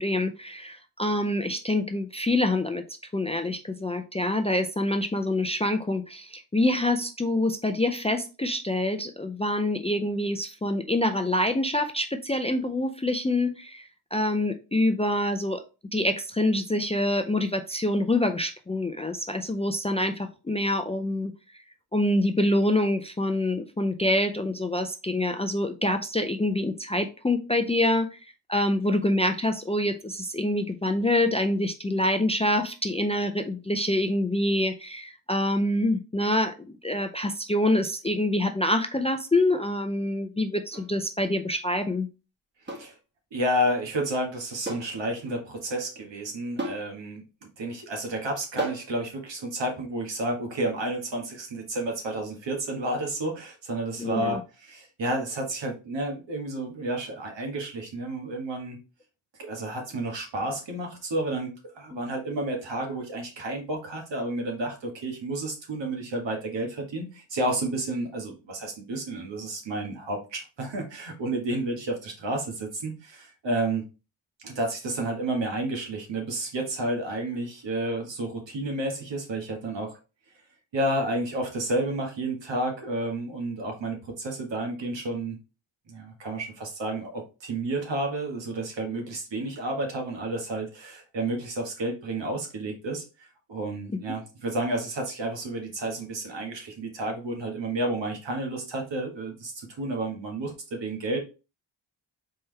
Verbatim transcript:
Problem. Ähm, ich denke, viele haben damit zu tun, ehrlich gesagt, ja. Da ist dann manchmal so 'ne Schwankung. Wie hast du's bei dir festgestellt, wann irgendwie es von innerer Leidenschaft speziell im Beruflichen, ähm, über so die extrinsische Motivation rübergesprungen ist? Weißt du, wo es dann einfach mehr um um die Belohnung von von Geld und so was ginge? Also, gab's da irgendwie 'n Zeitpunkt bei dir, ähm, wo du gemerkt hast: „Oh, jetzt ist es irgendwie gewandelt, eigentlich die Leidenschaft, die innerliche irgendwie, ähm, ne, äh, Passion ist irgendwie hat nachgelassen?“ Ähm, wie würdest du das bei dir beschreiben? Ja, ich würde sagen, das ist so 'n schleichender Prozess gewesen, ähm, den ich also, da gab's gar nicht, glaube ich, wirklich so 'n Zeitpunkt, wo ich sage: „Okay, am einundzwanzigsten Dezember zweitausendvierzehn war das so“, sondern das Mhm. war ja, es hat sich halt, ne, irgendwie so, ja, sch ei eingeschlichen, ne? Irgendwann also, hat's mir noch Spaß gemacht so, aber dann waren halt immer mehr Tage, wo ich eigentlich keinen Bock hatte, aber mir dann dachte: „Okay, ich muss es tun, damit ich halt weiter Geld verdiene.“ Ist ja auch so 'n bisschen also, was heißt 'n bisschen? Das ist mein Hauptjob. Ohne den würde ich auf der Straße sitzen. Ähm, da hat sich das dann halt immer mehr eingeschlichen, ne, bis jetzt halt eigentlich, äh, so routinemäßig ist, weil ich halt dann auch, ja, eigentlich oft dasselbe mache jeden Tag, ähm, und auch meine Prozesse dahingehend schon, ja, kann man schon fast sagen, optimiert habe, sodass ich halt möglichst wenig Arbeit habe und alles halt, ja, möglichst aufs Geldbringen ausgelegt ist. Und Mhm. ja, ich würde sagen, also, es hat sich einfach so über die Zeit so 'n bisschen eingeschlichen. Die Tage wurden halt immer mehr, wo man eigentlich keine Lust hatte, äh, das zu tun, aber man musste wegen Geld.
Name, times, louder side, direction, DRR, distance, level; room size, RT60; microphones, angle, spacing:
voice 1, 0.0-2.8 3.1-15.6 15.9-21.3 21.9-28.1 28.5-42.1 54.0-54.4, left 1 dB, 15° left, 7 dB, 0.4 m, -26 dB
sound 1, 40.7-40.9 42.7-42.9 44.7-45.0 45.3-45.4 46.6-46.9 48.6-48.9, right 2 dB, 20° right, 1.6 m, -33 dB
voice 2, 42.6-43.0 43.3-58.8 59.3-73.8 74.4-80.0 80.7-85.4 85.9-101.2, right 1 dB, 65° right, 1 dB, 1.6 m, -31 dB
4.3 x 3.6 x 3.3 m, 0.31 s
cardioid pair, 85°, 47 cm